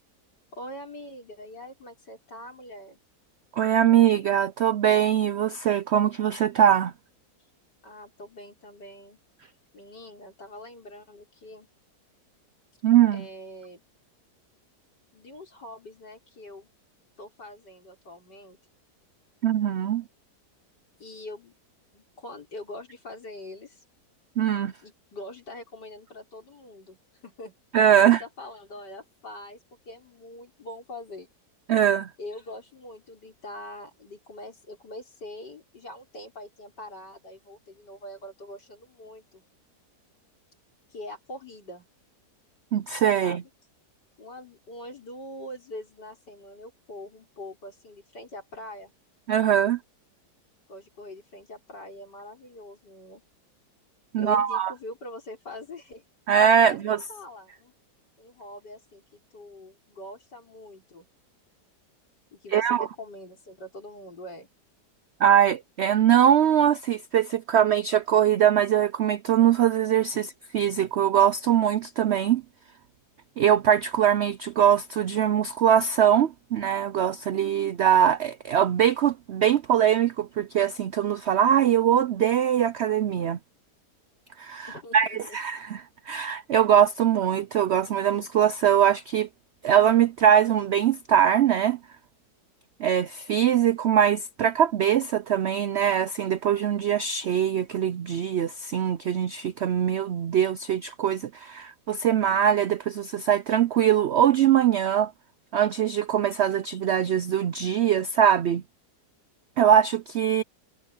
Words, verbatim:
Oi, amiga. E aí, como é que você tá, mulher? Oi, amiga, tô bem, e você? Como que você tá? Ah, tô bem também. Menina, eu tava lembrando que Hum, é, de uns hobbies, né, que eu tô fazendo atualmente. uhum, E eu, quando, eu gosto de fazer eles hum, e gosto de estar recomendando pra todo mundo. Gosto de é, estar falando, olha, faz, porque é muito bom fazer. é, Eu gosto muito de estar, de come, eu comecei já há um tempo, aí tinha parado, aí voltei de novo, aí agora eu tô gostando muito, que é a corrida, sei, sabe? Uma, umas duas vezes na semana eu corro um pouco assim de frente à praia. aham, Gosto de correr de frente à praia, é maravilhoso, menina. Eu não, indico, viu, pra você fazer. é, Mas me você, fala, um, um hobby assim que tu gosta muito e que você eu, recomenda assim para todo mundo, é. ai, eu não, assim, especificamente a corrida, mas eu recomendo todo mundo fazer exercício físico, eu gosto muito também, eu particularmente gosto de musculação, né, eu gosto ali da, é é bem, co- bem polêmico, porque assim, todo mundo fala, ai, eu odeio academia. Eu gosto muito, eu gosto muito da musculação. Eu acho que ela me traz um bem-estar, né? É, físico, mas pra cabeça também, né? Assim, depois de um dia cheio, aquele dia assim, que a gente fica, meu Deus, cheio de coisa. Você malha, depois você sai tranquilo, ou de manhã, antes de começar as atividades do dia, sabe? Eu acho que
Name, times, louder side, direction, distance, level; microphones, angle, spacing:
voice 1, 0.5-3.0 7.8-9.2 9.7-11.7 13.1-13.8 15.1-16.7 17.2-18.6 21.0-21.5 21.9-23.8 24.8-27.5 28.0-29.6 29.9-31.3 32.2-39.4 40.9-41.9 43.2-43.5 44.2-48.9 50.7-53.2 54.2-56.0 56.5-57.7 58.2-61.1 62.3-64.5 70.1-70.2 84.7-85.4, left 1 dB, 90° left, 5.6 m, -43 dB
voice 2, 3.6-6.9 12.8-13.2 19.4-20.0 24.4-24.7 27.7-28.2 31.7-32.1 42.7-43.4 49.3-49.8 54.1-54.7 56.3-57.0 62.5-62.9 65.2-70.3 70.5-72.4 73.4-83.4 84.4-85.8 86.1-89.3 89.6-91.8 92.8-105.1 105.5-108.6 109.6-110.4, right 9 dB, 85° right, 0.5 m, -22 dB
omnidirectional pair, 1.8 m